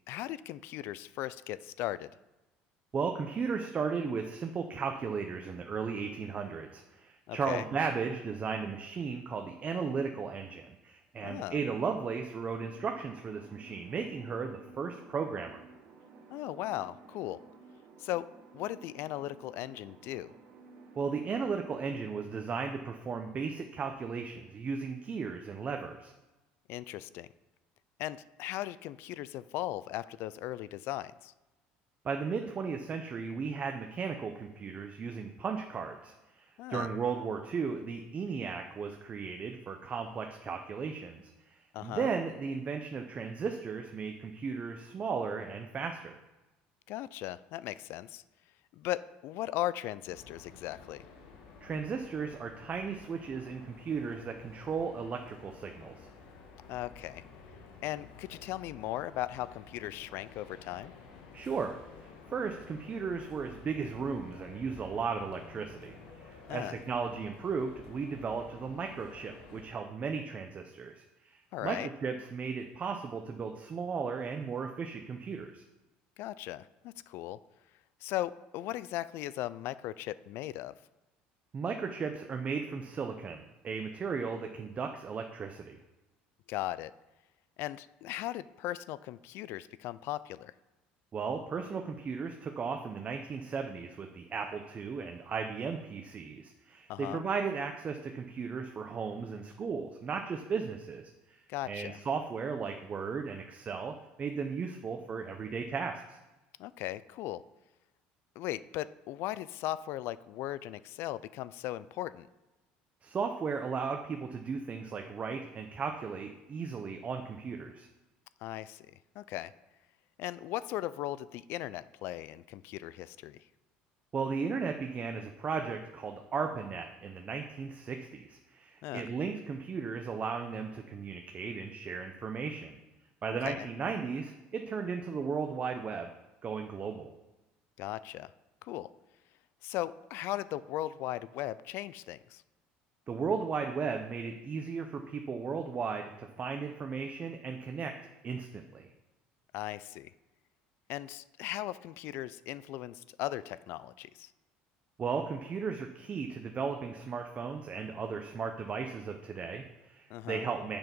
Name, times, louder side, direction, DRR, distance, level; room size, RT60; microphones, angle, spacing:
voice 1, 0.1-2.1 7.3-7.7 11.2-11.6 16.3-17.4 18.0-18.3 18.5-20.3 26.7-27.3 28.0-31.3 36.6-36.9 41.7-42.1 46.9-48.2 48.7-51.0 56.7-57.2 57.8-60.9 66.5-66.8 71.5-71.9 76.2-77.4 78.0-80.7 86.5-86.9 87.6-90.5 96.9-97.2 101.5-102.0 106.6-107.4 108.4-112.3 118.4-119.5 120.2-123.4 128.8-129.1 133.4-133.7 137.8-138.3 138.6-138.9 139.6-142.4 149.5-150.1 150.9-154.3 160.1-160.5, left 15 dB, 65° left, 17 dB, 0.3 m, -38 dB
voice 2, 2.9-15.6 21.0-26.1 32.0-46.2 51.6-56.1 61.3-61.8 62.3-71.8 72.0-75.6 81.5-85.8 91.1-101.4 101.6-106.2 113.0-117.9 124.1-132.8 133.2-136.1 136.4-137.1 143.1-147.9 148.2-148.9 155.0-160.8, right 5 dB, 35° right, 5 dB, 0.6 m, -36 dB
sound 1, 12.6-22.2, right 4 dB, 65° right, 1.1 m, -55 dB
sound 2, 50.0-69.6, left 4 dB, 85° left, 1.5 m, -52 dB
6.9 x 6.0 x 5.2 m, 1.0 s
supercardioid pair, 95°, 4 cm